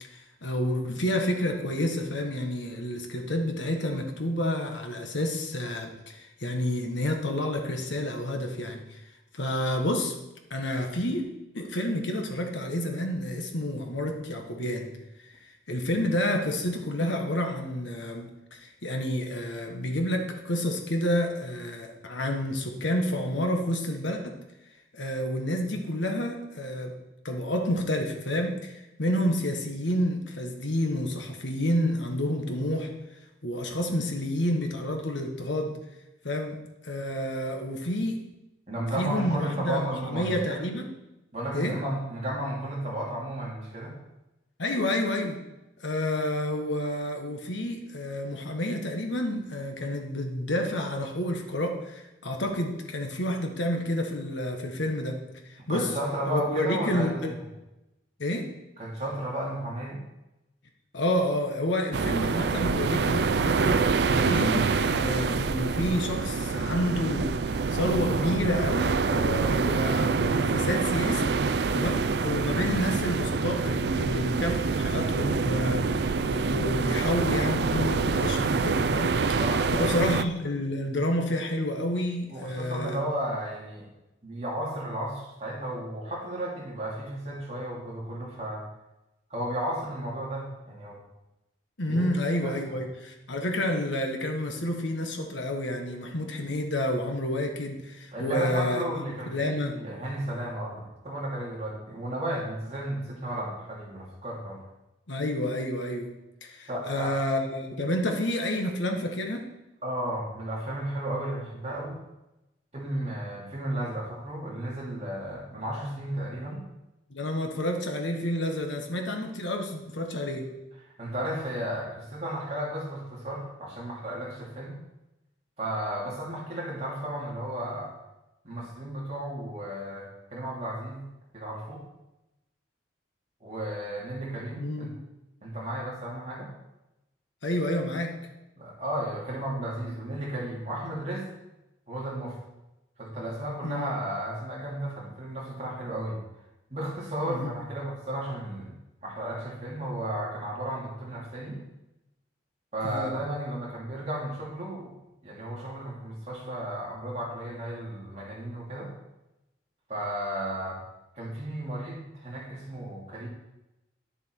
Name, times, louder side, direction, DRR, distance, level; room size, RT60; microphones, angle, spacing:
voice 1, 0.1-9.0 9.3-10.1 10.5-11.2 11.5-14.9 15.2-15.3 15.7-24.4 24.9-26.9 27.2-32.9 33.4-35.7 36.2-36.6 36.8-38.2 39.0-40.9 41.5-41.8 44.6-45.4 45.8-55.2 55.7-55.9 56.3-57.3 58.2-58.5 60.9-71.4 71.7-79.4 79.7-83.0 91.8-98.9 99.3-99.8 105.1-106.1 106.4-109.5 117.1-120.5 134.6-134.9 137.4-138.2 143.6-143.9 147.2-147.5 152.8-153.1, left 1 dB, 75° left, 3 dB, 1.4 m, -29 dB
voice 2, 38.7-40.6 41.3-44.0 55.6-57.3 58.8-60.0 79.3-80.0 82.3-83.8 84.2-88.6 89.3-91.0 91.8-92.1 92.4-92.5 98.1-104.6 106.7-107.1 109.8-112.0 112.7-116.6 121.0-124.8 125.6-127.9 128.4-131.1 131.3-131.8 133.4-134.9 135.4-136.5 138.6-141.3 141.9-142.4 143.0-146.2 146.7-148.7 149.0-151.6 152.7-154.9 155.2-158.9 159.9-160.8 161.1-163.3, right 1 dB, 35° right, -5 dB, 2.8 m, -34 dB
sound 1, 61.9-80.2, right 4 dB, 60° right, 0.4 m, -26 dB
11.0 x 7.0 x 4.6 m, 0.96 s
head